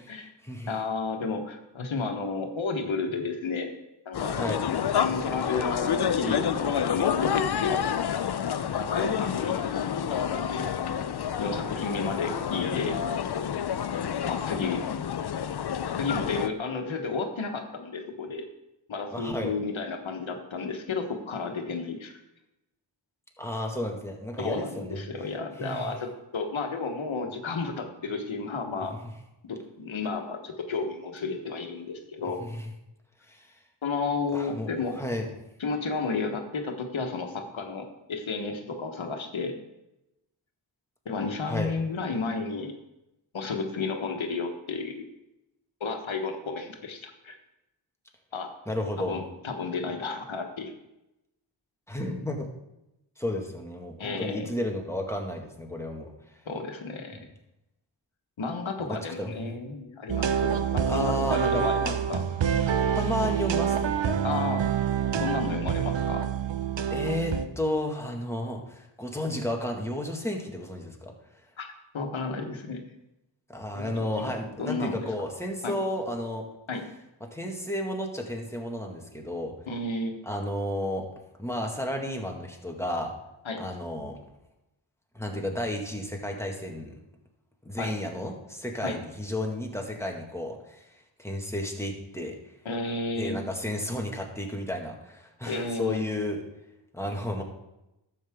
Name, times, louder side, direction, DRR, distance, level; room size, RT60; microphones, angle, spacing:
voice 1, 0.7-3.7 4.0-4.4 4.9-7.8 8.8-9.7 10.3-10.7 11.4-13.0 14.3-14.8 16.0-18.5 18.9-22.2 24.4-29.0 29.4-32.4 33.8-35.0 35.6-39.6 41.0-42.7 43.3-45.0 45.8-47.4 48.3-48.6 49.0-50.7 54.0-54.5 56.5-57.2 58.4-62.2 64.2-64.7 65.2-66.3 71.6-71.7 71.9-72.8 73.7-73.9 74.2-74.3 74.6-75.1 75.6-75.7 76.7-76.8 79.7-80.2 83.4-83.6 87.8-87.9 88.8-89.0 92.6-93.4 95.5-96.0, left 4 dB, 90° left, 4 dB, 1.4 m, -32 dB
sound 1, 4.1-16.5, left 8 dB, 60° left, 0.6 m, -29 dB
voice 2, 19.1-19.5 23.4-25.0 25.6-25.9 32.4-32.6 33.3-33.5 34.3-34.7 35.0-35.3 41.5-41.7 48.7-49.2 51.9-52.5 53.2-56.1 58.8-59.5 60.9-62.0 62.9-64.0 66.9-71.1 73.5-76.5 77.2-79.5 80.2-81.1 81.4-83.1 83.6-84.2 85.1-87.0 87.6-90.8 91.2-92.4 93.2-96.4 96.9-97.4, left 1 dB, 5° left, 1 dB, 1.9 m, -32 dB
sound 2, 60.1-67.5, right 8 dB, 70° right, 0.8 m, -27 dB
12.0 x 8.1 x 3.6 m, 0.91 s
wide cardioid pair, 60°, 46 cm